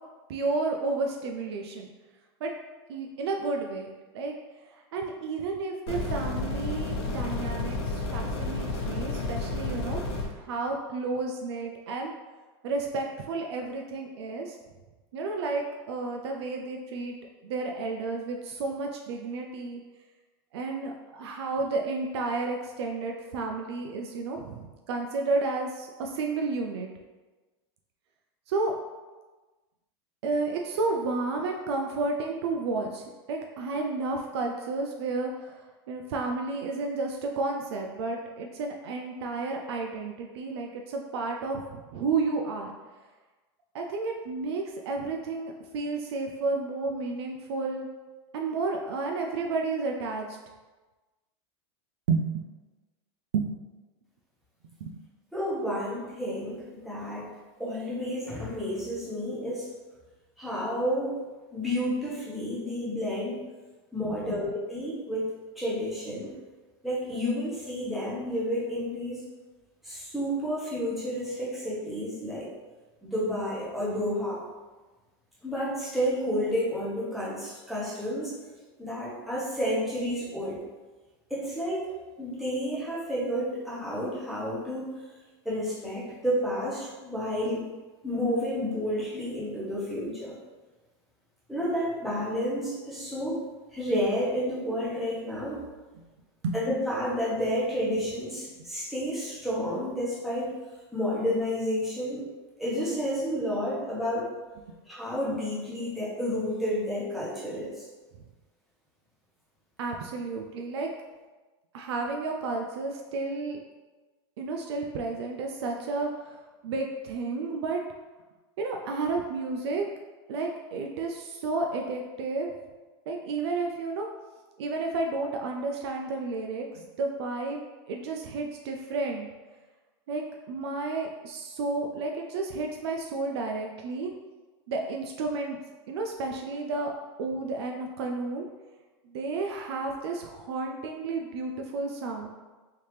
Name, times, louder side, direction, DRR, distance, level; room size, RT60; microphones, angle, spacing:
voice 1, 0.3-1.9 2.4-2.5 2.9-4.3 4.9-12.1 12.6-14.6 15.1-17.2 17.4-19.8 20.5-26.9 28.5-28.7 30.2-42.7 43.7-47.9 48.3-50.4 52.1-52.5 53.3-53.5 54.8-55.0 64.0-64.2 96.4-96.6 109.8-110.9 111.7-113.6 114.4-116.4 116.6-117.8 118.6-119.8 120.3-122.5 123.1-124.1 124.6-129.3 130.1-134.1 134.7-135.6 135.9-136.9 137.2-138.5 139.0-142.3, right 3 dB, 80° right, 2 dB, 0.4 m, -31 dB
sound 1, 5.9-10.3, left 3 dB, 85° left, 0.8 m, -31 dB
voice 2, 55.3-57.3 57.6-59.7 60.4-61.2 61.5-63.4 63.9-65.3 65.6-66.3 66.8-69.2 69.8-72.5 73.0-74.4 75.4-78.3 78.8-80.6 81.3-81.9 82.2-85.0 85.4-87.7 88.0-90.3 91.5-93.5 93.7-95.6 96.5-100.6 100.9-102.3 102.6-104.3 104.9-107.9, equal, ahead, -8 dB, 1.0 m, -30 dB
3.4 x 2.8 x 3.1 m, 1.2 s
supercardioid pair, 145°, 13 cm